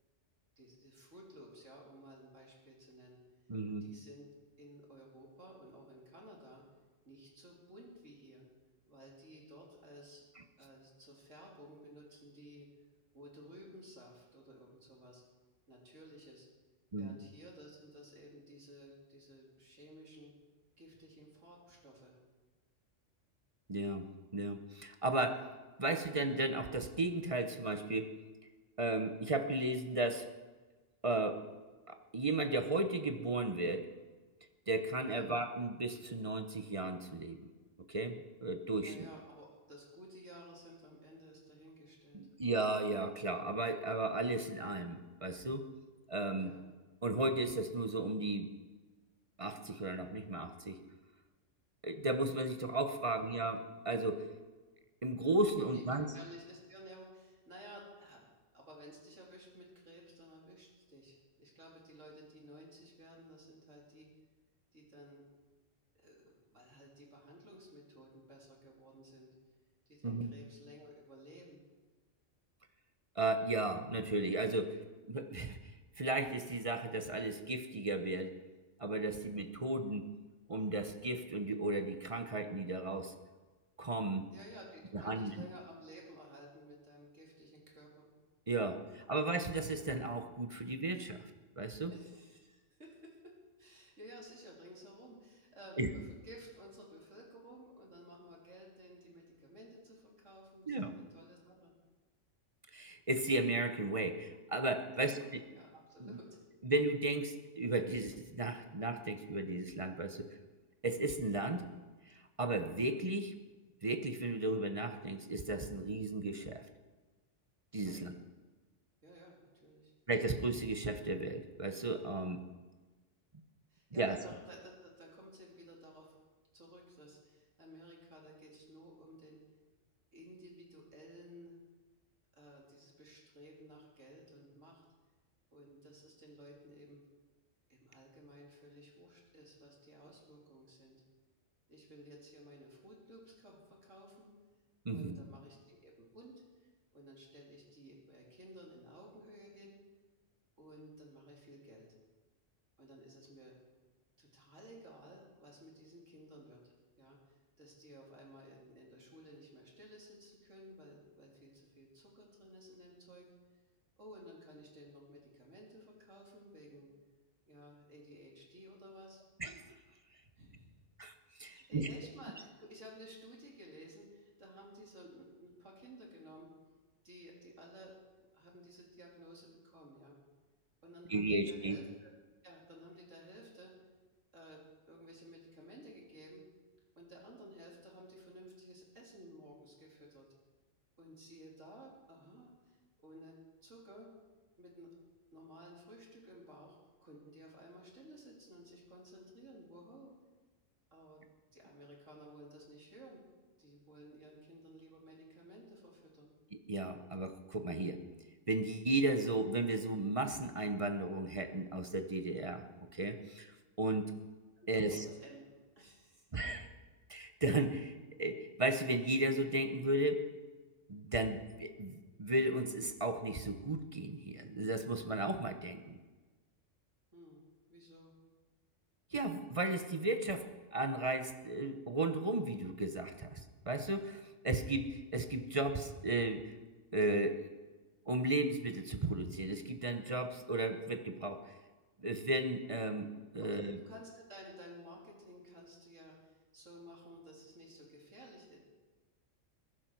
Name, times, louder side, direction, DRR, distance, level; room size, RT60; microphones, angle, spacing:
voice 1, 0.6-3.2 3.8-4.3 4.6-6.6 7.1-8.5 8.9-10.2 10.6-12.7 13.1-15.2 15.7-16.5 17.0-20.3 20.8-22.2 35.1-35.3 38.9-42.2 46.4-46.7 53.0-53.1 55.7-55.8 56.1-58.2 58.5-64.1 64.7-65.2 66.0-69.3 69.9-71.6 84.3-88.1 91.9-101.7 105.0-105.3 105.5-106.3 117.9-118.1 119.0-119.9 123.7-126.2 126.5-129.4 130.1-131.6 132.3-134.8 135.5-137.0 137.7-141.0 141.7-144.3 144.9-146.4 146.9-149.8 150.6-151.9 152.8-153.5 154.2-156.7 157.0-157.2 157.6-163.3 164.0-166.9 167.5-169.2 170.4-170.7 171.4-176.5 177.0-177.9 178.3-180.2 180.8-182.1 182.4-183.7 184.3-186.4 187.0-190.3 191.0-193.4 193.6-194.1 194.6-194.9 195.3-200.1 200.9-201.2 201.5-203.2 203.6-206.3 214.6-215.4 215.8-216.6 227.1-227.4 227.7-228.1 243.5-248.6, equal, 70° right, -2 dB, 3.7 m, -55 dB
voice 2, 3.5-3.9 16.9-17.1 23.7-25.5 25.8-28.1 28.8-30.3 31.0-31.4 31.9-33.9 34.7-37.4 37.9-38.9 42.1-45.6 46.1-46.5 47.0-48.5 49.4-50.8 51.8-54.3 55.0-56.1 70.0-70.3 73.2-74.8 75.1-75.6 76.0-78.3 78.8-80.1 80.5-83.1 83.8-84.3 84.9-85.3 88.5-91.2 91.6-91.9 95.8-95.9 100.7-100.9 102.7-105.1 106.0-106.2 106.6-110.3 110.8-111.6 112.4-113.3 113.8-116.6 117.7-118.1 120.1-122.4 124.0-124.2 144.8-145.2 169.4-169.8 171.0-171.1 171.4-171.9 181.1-181.8 206.5-208.0 208.5-214.1 214.7-215.0 216.3-216.6 217.1-220.2 220.9-225.9 229.1-236.5 236.9-237.4 238.1-241.5 242.0-243.8, right 2 dB, 30° right, 7 dB, 0.9 m, -35 dB
21.0 x 11.0 x 4.6 m, 1.3 s
omnidirectional pair, 1.3 m